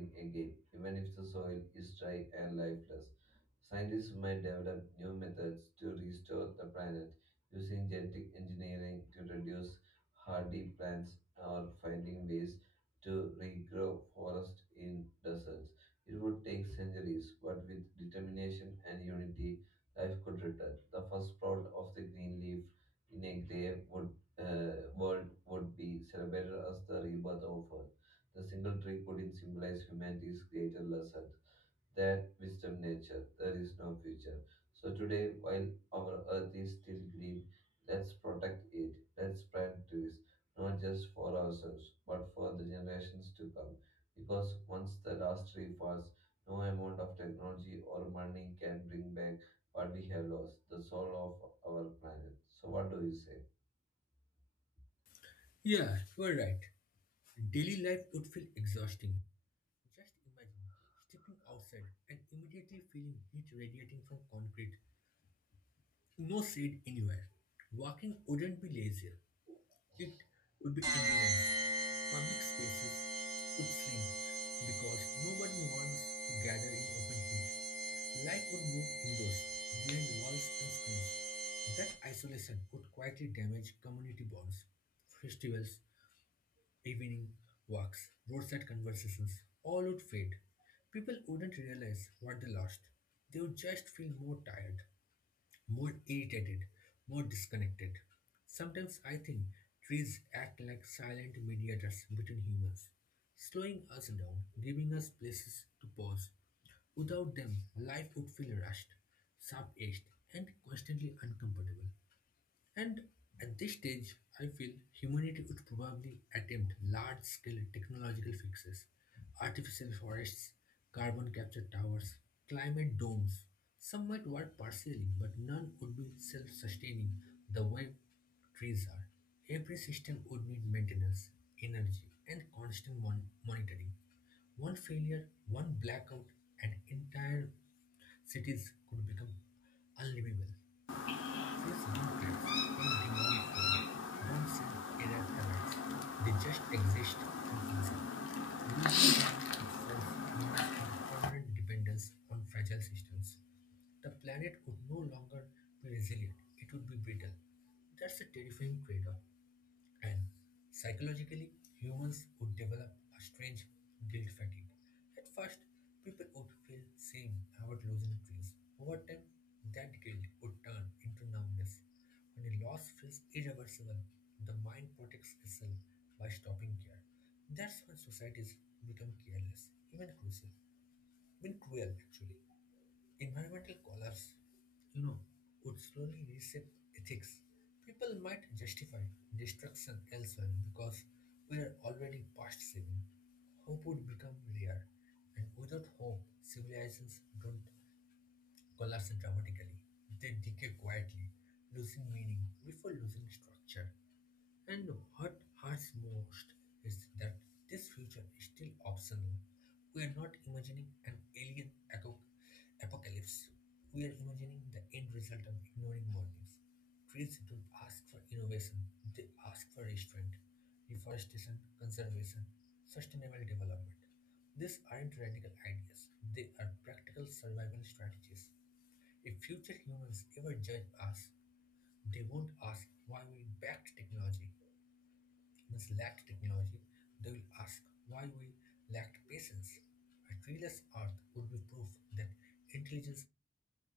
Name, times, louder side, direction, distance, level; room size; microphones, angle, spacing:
voice 1, 0.0-3.4 3.6-7.1 7.5-12.6 13.0-19.6 19.9-22.6 23.1-24.1 24.4-31.6 31.9-34.4 34.8-40.2 40.6-43.8 44.2-46.1 46.5-53.4 69.9-70.2, right 2 dB, 35° right, 1.5 m, -43 dB
voice 2, 55.1-56.7 57.3-59.2 60.0-60.1 60.4-60.7 61.1-64.7 66.2-67.3 67.7-69.2 70.0-70.2 70.6-71.5 72.1-73.0 73.6-77.5 77.9-79.5 79.7-81.1 81.7-84.6 85.1-85.8 86.8-87.4 87.7-90.4 90.9-92.8 93.3-94.8 95.7-98.0 98.5-102.9 103.4-106.3 106.7-108.8 109.4-110.0 110.3-111.9 112.8-113.1 113.3-118.8 119.1-120.5 120.9-122.2 122.5-123.4 123.8-128.0 128.5-129.1 129.4-131.3 131.6-243.3, left 4 dB, 45° left, 0.3 m, -45 dB
sound 1, 70.8-82.2, right 2 dB, 20° right, 1.2 m, -40 dB
Chirp tweet, 140.9-151.3, left 6 dB, 90° left, 0.6 m, -37 dB
4.6 x 2.3 x 3.0 m
head